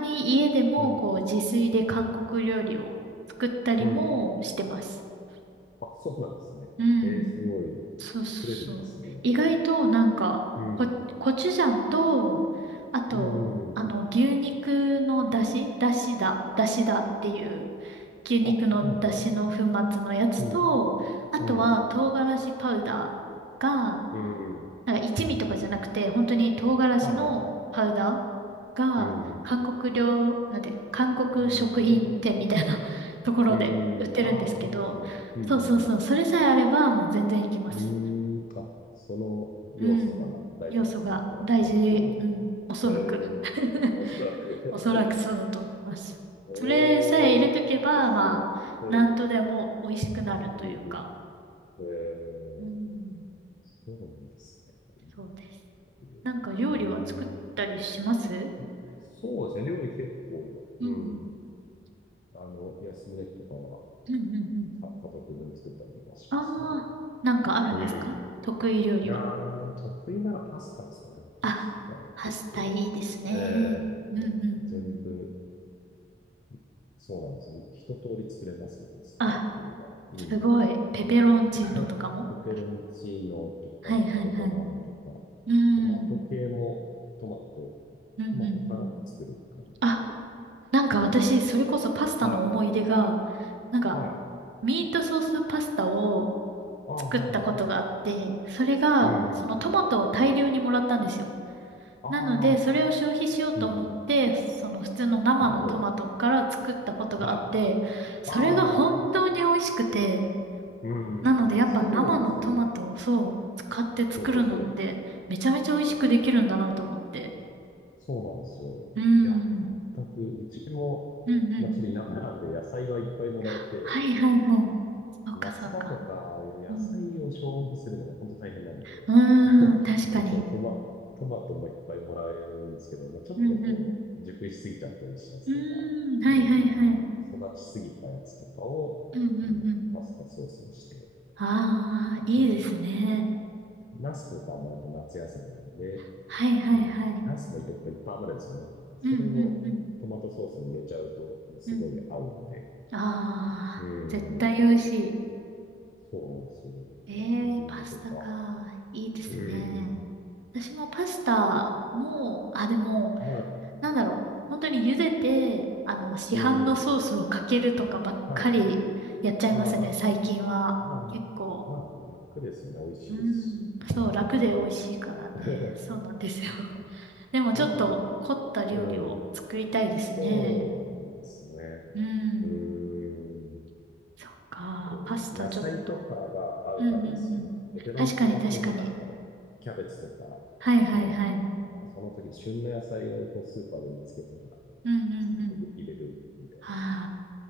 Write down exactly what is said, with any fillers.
家でもこう自炊で韓国料理を作ったりもしてます。あ、そうなんですね。うえー、すん。ごいそうそうプレゼンそう。ですね。意外となんかコ、うん。コチュジャンと、あうんうと、あん。の、牛肉のだし、だしだ、だしだっていう牛あ、肉はいのだしはの粉末のやい。うつん。と、あとうん。は唐辛子パウダーが、うん。なんか一味とかじゃなくて、本当に唐辛子はいはい。のパウダーがうん。韓国料、なんて、韓国食品店みたいなとこうろで売っん。てるんですけあど、あ。うん。そうそうそう、それさえあればもう全然いきまうす。ん。あ、そのう要素がん。大事要素なんですね。が大事、うん、おそらく。えー、おそらおそらくく。そうだと思います。それさえ入れとけば、まあ、うん。なんとでも美味しくなるというか。えうー、ん、そうなんですね。そうです。なんか料理は作ったりします？そうですね、料理結構、うん。うん。あの、休みの日とかは、うんうんうん。あ、家族分作ったりとかしますね。ああ、なんかあるんですか？うん。得意料いや理は。ー、得意ならパスタですかね。パスタあ、パスタいいですね。うんうんうえー、全ん。部、そうなんですよ。一通り作れますよ、パスタっていうあ、か。うん。すごい。ペペロンチーノとかも。ペペロンチーノとはいはいか、カルボナーラはい。とか、うトマトん。系もトマト、うんうんうトマトからん。作る感じですね。あ、なんか私、それこそパスタの思はい出が、なんい。はい。か、ミートソースパスタをあ、作っはいはいはたことがあって、それい。うが、そのん。トマトを大量にもらったんですよ。あなので、それを消費しようと思っあ、て、その普通の生のトマトから作ったことがあって、それが本当に美味しくて、うん。あ、なのでやっぱそうな生のんですね。トマトをそう使って作るのってめちゃめちゃ美味しくできるんだなと思って。そうなんですよ。ういや、ん。全く、うちも、うんうんうまあ、ちょっと田舎なんで野菜はいっぱいもらえて、はいはいはい。そうかそう夏場とか。か野菜うん。を消費するのが本当大変なんで、うーん、確かに。そのトマ、トマトもいっぱいもらえるんですけど、まあ、ちょっうんとこうん。う、熟しすぎちゃったりしたやうつとか、ーん、はいはいはい。育ちすぎたやつとかを、うんうんううん、パスん。タソースにして、ああ、いいですね。ナスとかも夏野菜なんで、はいはいはい。ナスの糸とかいっぱいあるんですよね。うんうんうそれをん。トマトソースに入れちゃうと、すごいうん。合うので、うああ、絶対ん、美味しい。そうなんですよ。えー、パスタそれとか、か。いいでうすね。ん、私もパスタも、あ、でも、はい、なんだろう、本当に茹でて、あの、市販のうん、ソースをかけるとかばっはい。かりやっちゃいますね、あ最近は。結あ、ま構。あ、楽ですね。美味しういですし。ん、そう、楽で美味しいからね。そうなんですよ。でもちょっと凝ったう料理をん、作りたいですね。そうですね。ううん。ん、そっか、パスタちょっ野菜とかと。が合うんうんううからですよね。ん。ペペロンチーノ確かに確かに。風味だと、キャベツとか、はいはいはい。その時旬の野菜をこうスーパーで見つけたら、うんうんうそこでん。入れるみたいな。ああ、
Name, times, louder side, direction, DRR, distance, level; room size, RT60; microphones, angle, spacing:
voice 1, 0.0-2.9 3.4-4.9 6.8-7.2 8.0-8.8 9.2-10.4 10.8-10.9 11.2-12.4 12.9-13.4 13.8-18.0 18.2-21.2 21.5-23.1 23.6-24.0 24.9-27.4 27.7-28.2 28.8-29.1 29.4-33.7 34.1-35.2 35.5-37.8 39.8-40.2 40.7-43.2 43.6-43.9 44.7-46.1 46.6-48.4 48.9-51.1 52.6-53.2 55.2-55.3 56.2-57.3 57.6-58.5 60.8-61.2 64.1-64.7 66.3-66.9 67.2-68.1 68.6-69.2 71.4-71.7 72.2-73.8 74.1-74.8 79.2-79.4 80.3-82.2 83.8-84.6 85.5-86.1 88.2-88.8 89.8-90.0 90.7-93.2 93.7-93.9 94.6-96.3 97.1-99.1 99.4-101.3 102.1-110.3 111.2-113.3 113.7-114.9 115.3-117.3 119.0-119.7 121.3-121.7 123.5-123.6 123.9-124.7 125.3-125.9 126.7-126.9 129.1-130.4 133.4-133.8 135.5-137.0 139.1-139.8 141.4-143.3 146.3-147.2 149.0-149.8 151.7-151.9 152.9-153.8 154.1-155.1 157.1-158.7 158.9-159.9 160.5-163.1 163.8-164.1 164.5-168.7 169.2-170.7 171.4-171.6 173.1-175.6 175.9-176.7 177.0-177.1 177.3-179.1 179.5-180.6 181.9-182.6 184.2-185.6 185.9-186.0 186.8-187.5 188.0-188.9 190.6-191.4 194.8-195.6 196.6-197.1, right 2 dB, 85° right, 6 dB, 0.6 m, -25 dB
voice 2, 3.8-4.1 5.8-6.7 7.0-7.9 8.4-9.3 10.6-11.0 13.1-13.8 18.4-18.6 18.8-19.2 20.4-20.6 21.4-21.8 24.1-24.7 27.0-27.4 29.0-29.4 31.4-32.2 33.5-35.9 37.7-38.7 39.0-42.2 42.8-43.6 44.0-45.2 46.5-47.6 48.1-48.4 48.8-49.2 50.6-51.0 51.8-52.7 53.6-54.5 55.0-55.2 56.0-56.2 56.7-57.4 58.6-58.7 59.1-61.4 62.3-63.8 64.8-66.8 67.7-68.2 69.0-71.5 71.9-72.8 73.2-74.3 74.5-75.3 76.5-76.6 77.0-80.5 81.6-81.9 82.3-84.8 85.1-85.2 85.8-86.8 87.2-87.7 88.3-88.9 89.2-89.8 91.0-91.1 92.2-92.4 93.9-94.1 96.9-97.5 99.0-99.5 102.0-102.6 103.6-103.9 105.4-105.8 107.2-107.4 108.2-108.9 110.8-111.4 111.7-112.7 114.2-114.8 115.9-116.1 118.1-118.9 119.2-119.4 119.7-121.0 121.6-124.0 125.3-129.0 129.5-129.7 130.1-130.8 131.2-135.8 136.3-137.0 137.3-138.2 138.6-138.9 139.4-139.7 139.9-141.1 142.4-142.7 143.9-146.0 146.7-146.9 147.3-148.7 149.1-149.5 150.0-152.6 153.8-154.5 156.1-158.3 159.3-160.1 163.2-163.5 166.3-166.8 168.3-168.5 169.5-169.9 170.8-171.2 171.7-173.5 174.3-174.7 175.3-175.7 176.5-176.8 177.5-178.1 178.7-179.2 180.2-181.9 182.4-183.7 184.9-187.5 187.9-189.1 189.6-190.4 190.9-191.2 191.7-194.5 195.5-196.1 196.4-196.7, left 2 dB, 45° left, 2 dB, 0.3 m, -36 dB
8.3 x 3.3 x 5.8 m, 2.5 s
head